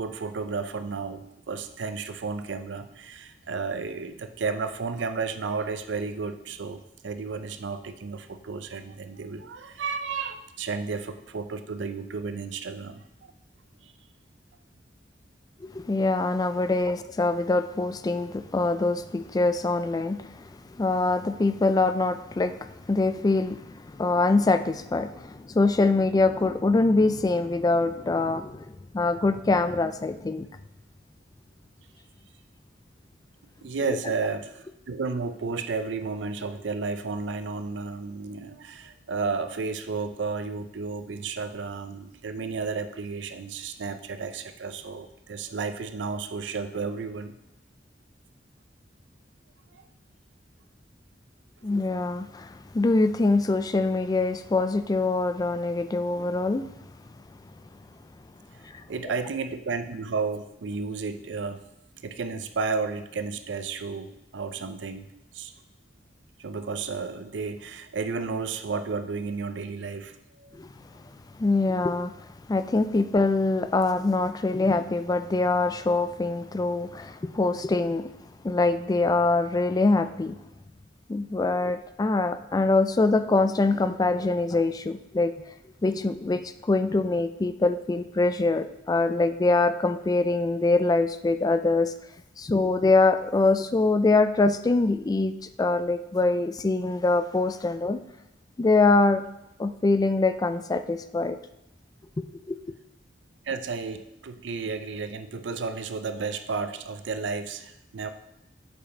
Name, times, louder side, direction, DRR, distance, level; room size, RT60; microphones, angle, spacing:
voice 1, 0.0-13.3 13.8-13.9 33.6-47.3 49.7-49.8 58.9-61.6 62.0-65.1 65.3-65.5 66.4-70.6 103.4-108.1, right 4 dB, 75° right, 9 dB, 0.5 m, -32 dB
voice 2, 15.6-30.5 51.6-56.7 58.6-59.1 70.6-70.7 71.4-78.1 78.4-80.4 81.1-85.3 85.8-91.9 92.4-98.0 98.6-99.2 99.6-101.4 102.2-102.6, left 3 dB, 20° left, 11 dB, 0.3 m, -24 dB
7.1 x 5.2 x 4.2 m, 0.84 s
head